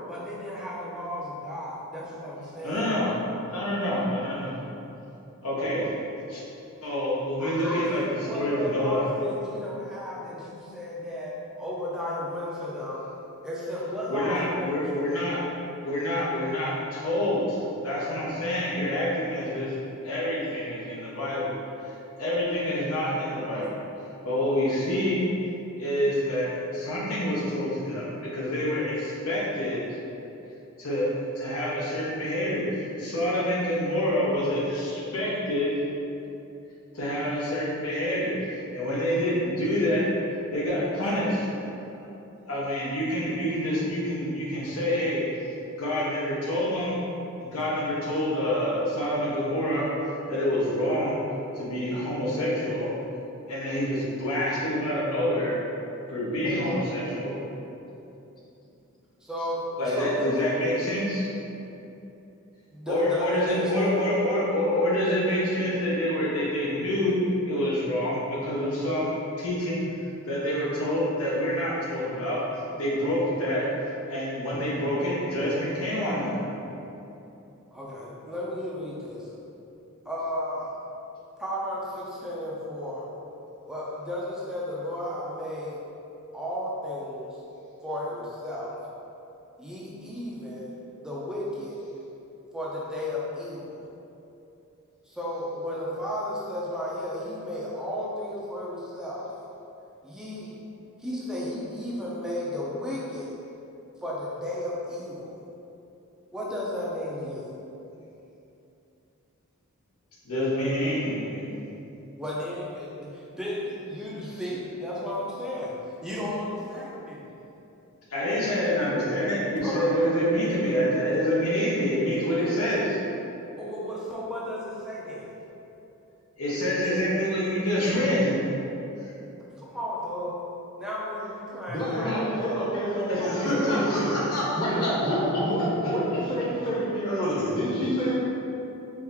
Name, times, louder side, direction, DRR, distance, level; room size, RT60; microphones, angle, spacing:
voice 1, 0.1-2.8 7.4-13.0 13.4-15.0 59.2-60.4 62.7-63.9 77.7-79.3 80.0-80.7 81.4-83.1 83.6-85.8 86.3-87.4 87.8-88.8 89.6-91.8 92.5-93.8 95.1-99.3 100.0-100.6 101.0-103.3 104.0-105.4 106.3-107.5 112.2-115.7 116.0-117.2 119.6-119.9 122.2-122.5 123.6-125.3 129.6-130.4 130.8-132.3, left 1 dB, 5° right, -7 dB, 0.5 m, -34 dB
voice 2, 2.6-3.2 3.5-4.6 5.4-5.9 6.3-6.4 6.8-8.0 8.3-9.1 14.1-15.4 15.8-19.8 20.0-21.5 21.8-23.8 24.2-25.2 25.8-29.8 30.8-35.7 36.9-40.1 40.5-41.5 42.4-45.2 45.8-47.0 47.4-51.2 51.5-52.9 53.5-55.6 56.1-57.3 59.8-61.3 62.9-67.2 67.5-69.8 70.2-72.4 72.8-76.5 110.2-111.5 118.1-123.0 126.4-128.4 133.1-136.2, left 1 dB, 85° left, -6 dB, 1.1 m, -27 dB
voice 3, 131.7-134.2 134.5-138.2, equal, 25° left, -7 dB, 0.8 m, -28 dB
4.7 x 2.6 x 3.4 m, 2.9 s
head